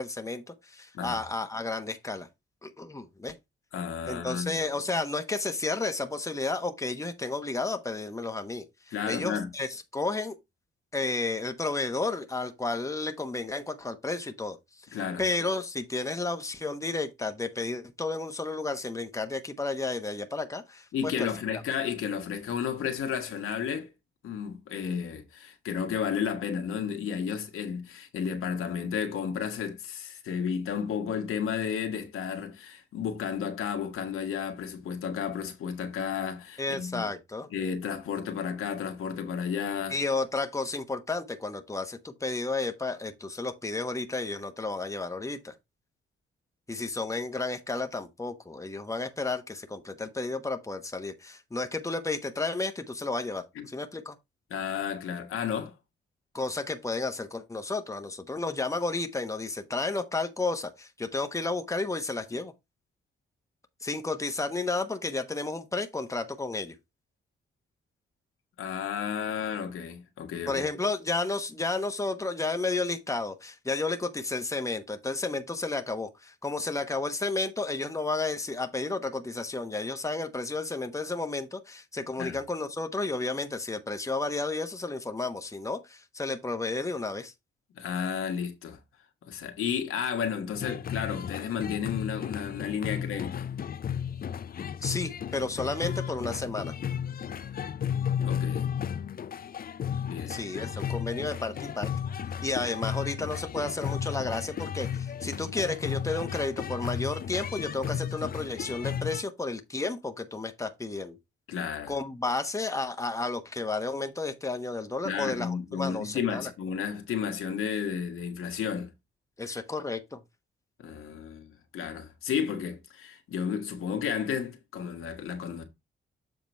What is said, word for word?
el cemento a, Ajá. a- a grande escala. ¿Ves? Ah, Entonces, o sea, no es que se cierre esa posibilidad o que ellos estén obligados a pedírmelos a mí. claro, Ellos claro. escogen eh, el proveedor al cual le convenga en cuanto al precio y todo. Claro. Pero si tienes la opción directa de pedir todo en un solo lugar sin brincar de aquí para allá y de allá para acá, Y pues que le ofrezca, perfectamente. y que le ofrezca unos precios racionables, mm, eh, creo que vale la pena, ¿no? Y a ellos, el, el departamento de compras se, se evita un poco el tema de, de estar buscando acá, buscando allá, presupuesto acá, presupuesto acá, eh, Exacto. eh, transporte para acá, transporte para allá. Y otra cosa importante, cuando tú haces tu pedido a EPA, eh, tú se los pides ahorita y ellos no te lo van a llevar ahorita. Y si son en gran escala, tampoco. Ellos van a esperar que se complete el pedido para poder salir. No es que tú le pediste, tráeme esto y tú se lo vas a llevar. ¿Sí me explico? Ah, claro. Ah, no. Cosa que pueden hacer con nosotros. A nosotros nos llaman ahorita y nos dice, tráenos tal cosa. Yo tengo que ir a buscar y voy y se las llevo. Sin cotizar ni nada porque ya tenemos un precontrato con ellos. Ah, ok, ok, Por ok. ejemplo, ya, nos, ya nosotros, ya en medio listado, ya yo le coticé el cemento, entonces el cemento se le acabó. Como se le acabó el cemento, ellos no van a, decir- a pedir otra cotización, ya ellos saben el precio del cemento en ese momento, se comunican Claro. con nosotros y obviamente si el precio ha variado y eso se lo informamos, si no, se le provee de una vez. Ah, listo. O sea, y, ah, bueno, entonces, claro, ustedes mantienen una, una, una línea de crédito. Sí, pero solamente por una semana. Ok, bien. Sí, es un convenio de parte y parte. Y además ahorita no se puede hacer mucho la gracia porque si tú quieres que yo te dé un crédito por mayor tiempo, yo tengo que hacerte una proyección de precios por el tiempo que tú me estás pidiendo, Claro, con base a, a- a lo que va de aumento de este año del dólar o claro, de las como, como últimas una dos estimación, semanas. como una estimación de, de, de inflación. Eso es correcto. Ah, claro, sí, porque yo supongo que antes, como la, la, cuando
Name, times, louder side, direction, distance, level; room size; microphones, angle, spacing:
voice 1, 0.0-2.3 2.6-3.3 4.1-10.4 10.9-14.6 15.2-21.3 36.6-37.5 39.9-45.5 46.7-54.2 56.3-62.5 63.8-66.7 70.5-87.3 94.8-96.8 100.3-101.9 102.4-111.2 111.9-116.5 119.4-120.2, left 3 dB, 15° left, 1.1 m, -32 dB
voice 2, 3.7-4.5 8.9-9.5 14.9-15.2 20.9-23.9 24.2-37.1 37.5-40.0 53.5-53.7 54.5-55.7 68.6-70.6 82.2-82.4 87.7-88.8 89.3-93.5 98.2-98.7 100.1-100.4 111.5-111.9 115.0-118.9 120.8-125.6, left 7 dB, 90° left, 1.6 m, -32 dB
sound 1, 90.5-109.2, left 8 dB, 45° left, 0.5 m, -34 dB
7.6 x 3.9 x 4.6 m
cardioid pair, 80°, 21 cm